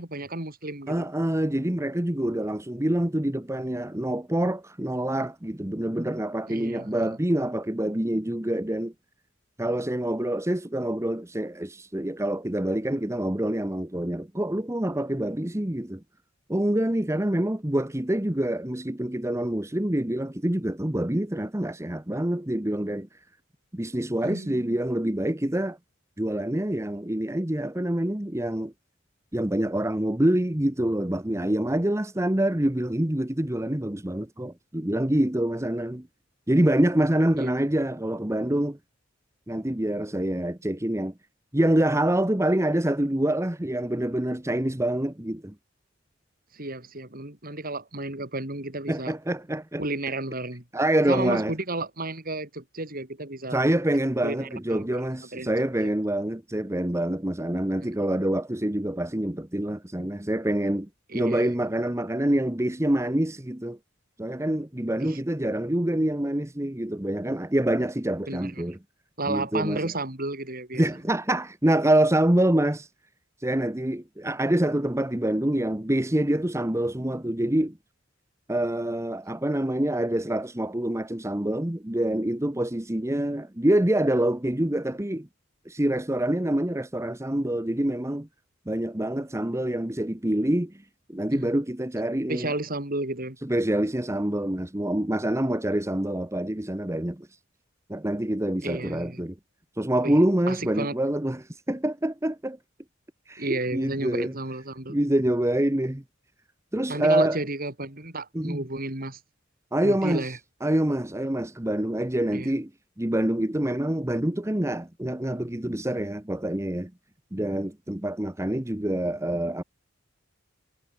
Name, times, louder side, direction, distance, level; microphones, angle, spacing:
voice 1, 0.0-1.1 6.5-7.1 24.2-24.8 37.4-37.5 46.5-49.1 49.8-50.6 51.1-53.6 54.2-55.5 55.8-55.9 61.1-61.5 65.0-65.2 68.3-68.6 69.2-70.8 91.3-91.5 92.3-93.4 98.6-99.2 100.0-100.2 100.5-100.9 103.4-105.0 106.9-109.2 109.8-110.4 112.3-112.5, right 2 dB, 50° right, 6.0 m, -32 dB
voice 2, 0.9-8.9 9.6-16.0 16.5-23.2 23.7-25.8 26.2-28.7 29.3-36.1 36.5-38.8 39.5-41.1 41.5-45.5 48.9-49.8 50.7-51.5 53.5-63.8 64.2-68.8 69.2-69.8 70.7-72.9 73.4-77.8 78.5-85.3 85.6-88.3 88.7-92.5 93.4-97.3 97.9-99.4 99.8-102.6 103.3-104.4 104.9-106.0 106.7-107.4 108.3-108.6 109.7-112.7 113.0-116.9 117.3-119.6, right 1 dB, 15° right, 1.2 m, -26 dB
head